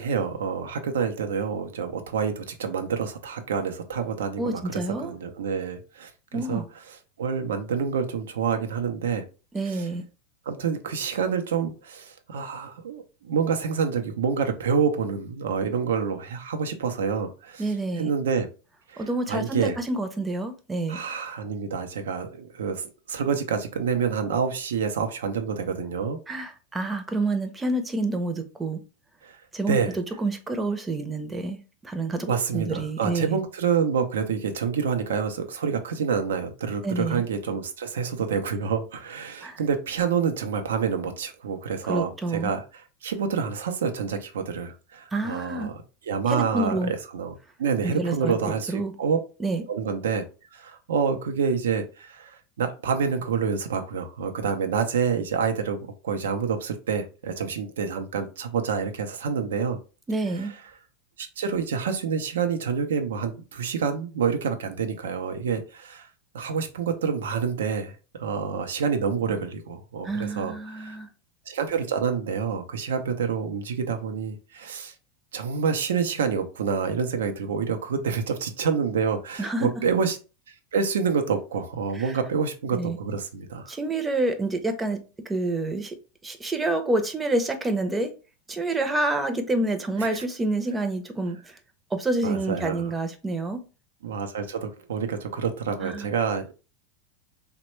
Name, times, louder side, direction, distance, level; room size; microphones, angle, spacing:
voice 1, 0.0-6.6 7.2-9.2 9.7-9.9 10.5-17.6 18.0-18.5 18.9-19.8 20.9-26.2 29.2-29.4 29.7-29.9 32.3-42.6 43.0-45.7 46.1-49.2 49.7-50.2 50.5-55.8 56.0-59.8 61.2-66.1 66.3-71.0 71.5-74.9 75.3-80.2 80.7-83.7 90.0-90.2 92.2-92.9 94.0-96.5, right 6 dB, 90° right, 0.5 m, -27 dB
voice 2, 4.4-5.1 6.3-6.6 9.5-10.0 17.6-18.1 19.0-21.0 26.3-28.8 29.5-33.4 36.8-37.2 39.4-39.6 41.8-42.5 45.1-45.7 46.3-46.9 47.8-48.9 49.4-49.6 60.1-60.5 70.0-71.1 79.4-79.7 81.9-82.2 82.7-83.0 83.7-85.0 85.3-85.9 86.2-88.1 88.5-91.6 91.9-93.6 95.8-96.1, right 2 dB, 15° right, 0.6 m, -28 dB
3.2 x 2.1 x 3.0 m
hypercardioid pair, 115°, 0 cm